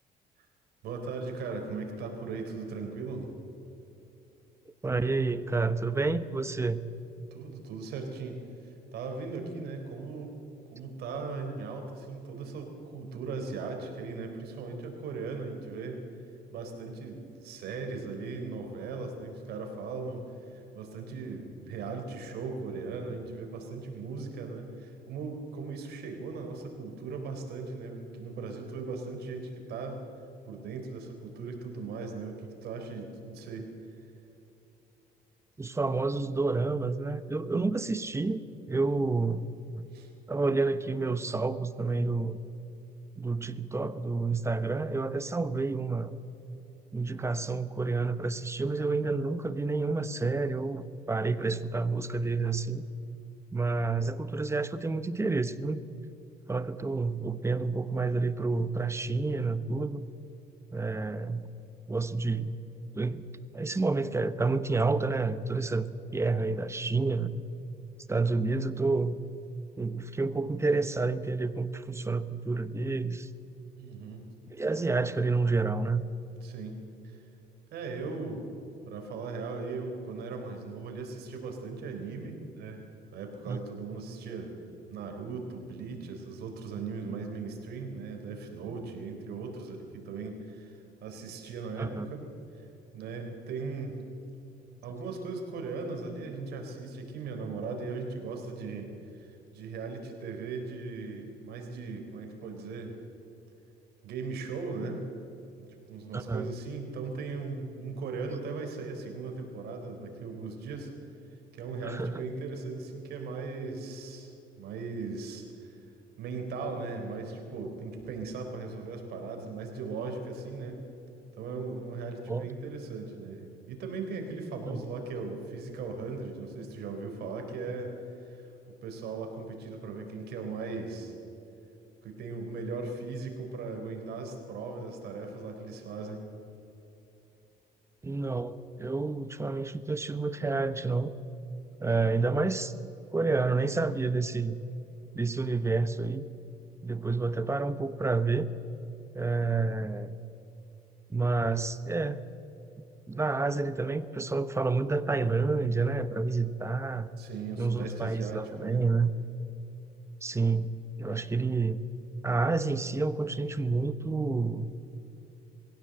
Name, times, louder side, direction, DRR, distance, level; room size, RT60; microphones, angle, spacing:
voice 1, 0.8-3.3 7.3-8.4 8.6-10.4 10.7-16.0 16.5-30.0 30.5-33.7 39.9-40.1 73.8-74.2 76.4-76.8 77.0-77.2 77.7-78.4 78.9-82.8 83.1-84.5 84.9-92.3 92.5-92.7 92.9-94.0 94.8-102.9 104.0-105.1 105.9-110.9 111.5-115.8 116.2-120.8 121.4-128.5 128.8-131.1 132.0-136.2 157.2-158.9, right 4 dB, 70° right, 3 dB, 3.9 m, -38 dB
voice 2, 4.8-6.8 35.6-38.4 38.7-39.5 39.7-39.9 40.3-42.4 43.2-46.2 46.9-52.8 53.5-55.8 56.5-60.0 60.7-61.5 61.9-62.6 62.9-63.3 63.5-67.4 68.1-69.2 69.8-73.3 74.5-76.0 83.5-83.6 91.8-92.1 106.1-106.5 111.8-112.2 122.3-122.5 124.7-124.8 138.0-141.1 141.8-142.7 143.1-144.6 145.1-146.2 146.8-148.5 149.1-150.1 151.1-152.2 153.1-157.1 157.6-159.1 160.2-160.7 161.0-161.8 162.2-164.7, right 3 dB, 15° right, 13 dB, 0.9 m, -29 dB
21.5 x 16.5 x 7.8 m, 3.0 s
cardioid pair, 110°, 17 cm